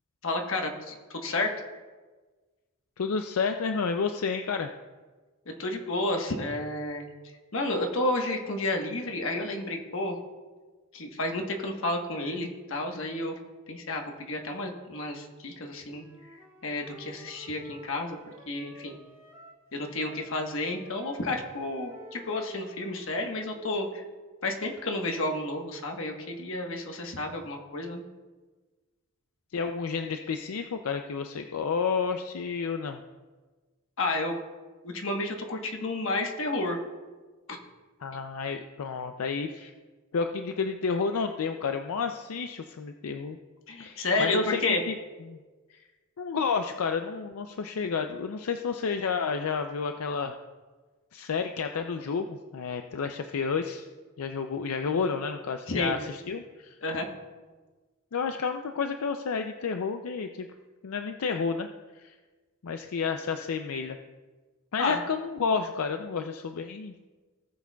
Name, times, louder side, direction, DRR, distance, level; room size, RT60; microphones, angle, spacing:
voice 1, 0.2-1.5 5.6-7.1 7.5-10.2 10.9-13.3 13.7-16.0 16.6-18.2 18.5-19.0 19.7-24.0 24.4-28.0 34.0-34.4 34.8-36.8 37.5-37.6 43.7-44.9 55.7-56.0 56.8-57.1 64.8-65.0, left 2 dB, 65° left, 2 dB, 1.2 m, -31 dB
voice 2, 3.0-4.7 29.5-33.0 38.0-39.7 40.1-43.4 43.8-44.6 44.9-45.0 45.3-45.4 45.7-45.8 46.2-50.4 51.1-53.9 54.2-56.8 58.1-60.5 60.8-61.7 62.0-62.2 62.6-64.0 64.7-66.9, left 5 dB, 90° left, 6 dB, 0.5 m, -30 dB
Wind instrument woodwind instrument, 15.8-19.6 19.9-23.9, equal, 15° right, 2.4 m, -51 dB
18.0 x 7.3 x 2.3 m, 1.3 s
head